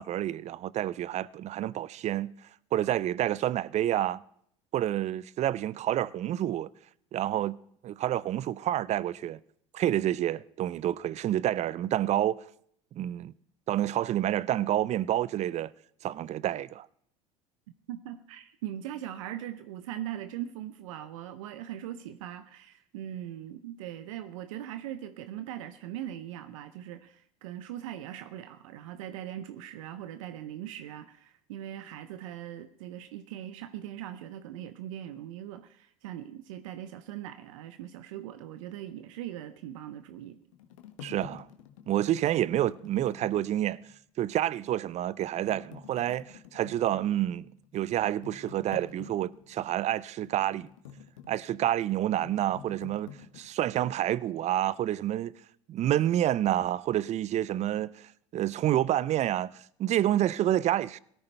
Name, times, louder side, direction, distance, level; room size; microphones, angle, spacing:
voice 1, 0.0-2.3 2.7-4.2 4.7-6.7 7.1-7.6 7.8-9.4 9.7-12.5 12.9-13.3 13.7-15.7 16.0-16.9 41.0-41.5 41.9-43.8 44.2-50.7 51.3-53.1 53.3-55.3 55.7-61.0, right 12 dB, 45° right, 0.5 m, -28 dB
voice 2, 17.9-40.4, right 11 dB, 75° right, 0.7 m, -40 dB
sound 1, 39.9-43.9 44.4-44.5 45.0-53.5, left 9 dB, 80° left, 1.3 m, -50 dB
17.5 x 13.5 x 3.3 m
hypercardioid pair, 75°, 17 cm